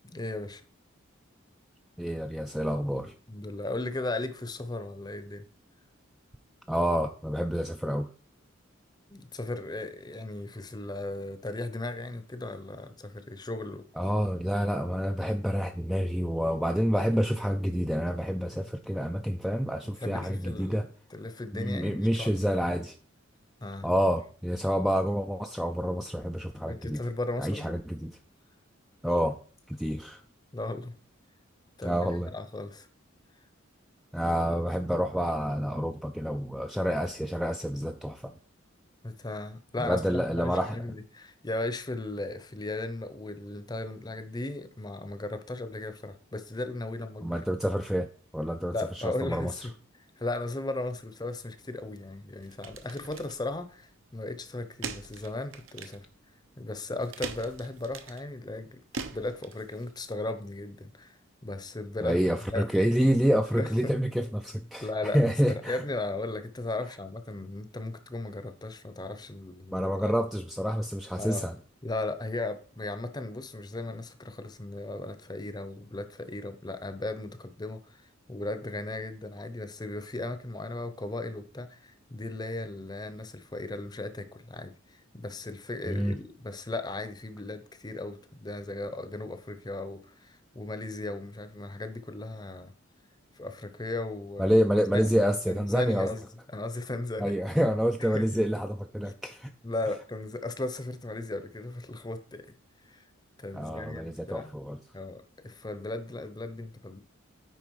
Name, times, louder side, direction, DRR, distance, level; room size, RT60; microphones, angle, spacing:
voice 1, 0.0-0.6 3.3-5.4 9.1-14.1 18.5-18.6 19.8-22.8 23.6-23.9 26.7-27.8 30.5-31.0 31.8-32.9 39.0-47.5 48.7-49.7 50.0-56.1 56.6-62.2 62.5-62.7 63.6-63.9 64.8-69.9 71.2-71.4 71.8-92.7 93.3-94.5 94.9-95.0 95.5-96.3 96.5-97.3 98.0-98.4 99.0-99.1 99.6-102.5 102.8-103.0 103.4-104.5 104.9-107.0, left 2 dB, 20° left, 9 dB, 0.7 m, -36 dB
voice 2, 2.0-3.1 6.7-8.1 14.0-20.9 21.5-23.0 23.8-27.0 27.4-28.1 29.0-29.4 29.7-30.2 31.8-32.3 34.1-38.3 39.8-40.8 47.2-48.1 48.3-48.8 49.0-49.5 62.0-64.9 65.1-65.8 69.7-71.5 85.9-86.2 94.4-96.1 97.2-99.5 103.5-104.8, equal, ahead, 5 dB, 0.3 m, -28 dB
sound 1, 51.3-60.1, right 5 dB, 70° right, 0.8 m, -44 dB
9.1 x 4.9 x 4.7 m, 0.42 s
head